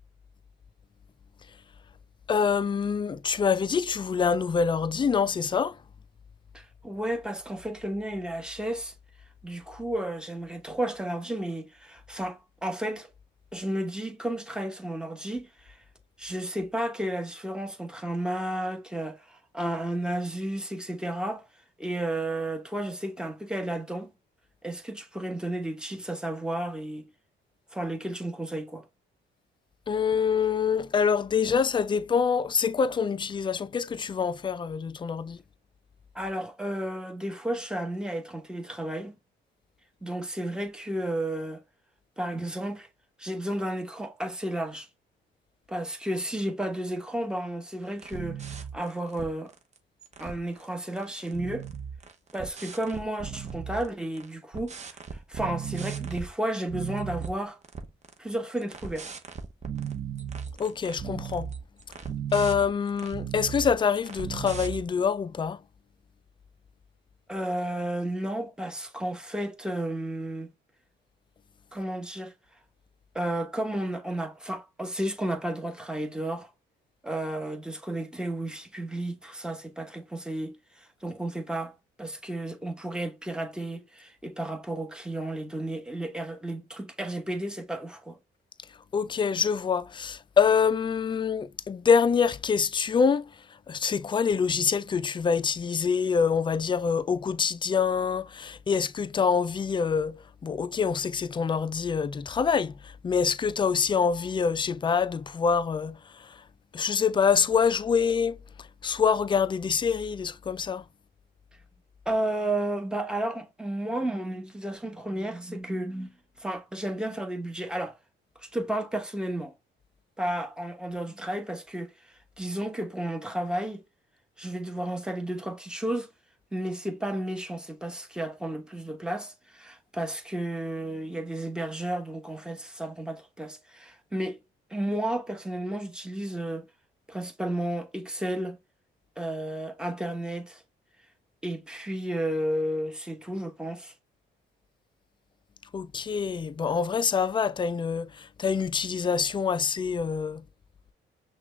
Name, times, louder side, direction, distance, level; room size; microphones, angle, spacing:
voice 1, 2.3-5.8 29.9-35.4 60.6-61.5 62.3-65.6 88.9-93.3 93.7-106.4 106.7-108.4 108.8-110.8 145.7-150.4, left 6 dB, 25° left, 0.3 m, -26 dB
voice 2, 6.5-8.9 9.4-13.1 13.5-15.8 16.2-21.4 21.8-24.1 24.6-27.0 27.7-28.9 36.1-39.2 40.0-41.6 42.2-42.9 43.2-44.9 45.7-49.5 50.2-51.7 52.3-57.6 58.2-59.2 67.3-70.5 71.7-72.3 73.1-76.5 77.0-88.2 112.1-118.0 118.4-119.5 120.2-123.8 124.4-126.1 126.5-134.4 134.7-136.7 137.1-138.6 139.2-140.6 141.4-143.9, right 1 dB, 5° right, 0.9 m, -32 dB
sound 1, 48.0-49.8 50.0-50.6 50.9-54.3 54.5-56.3 56.7-57.4 57.6-64.8, right 7 dB, 35° right, 0.8 m, -36 dB
5.9 x 2.3 x 3.2 m
cardioid pair, 90°, 20 cm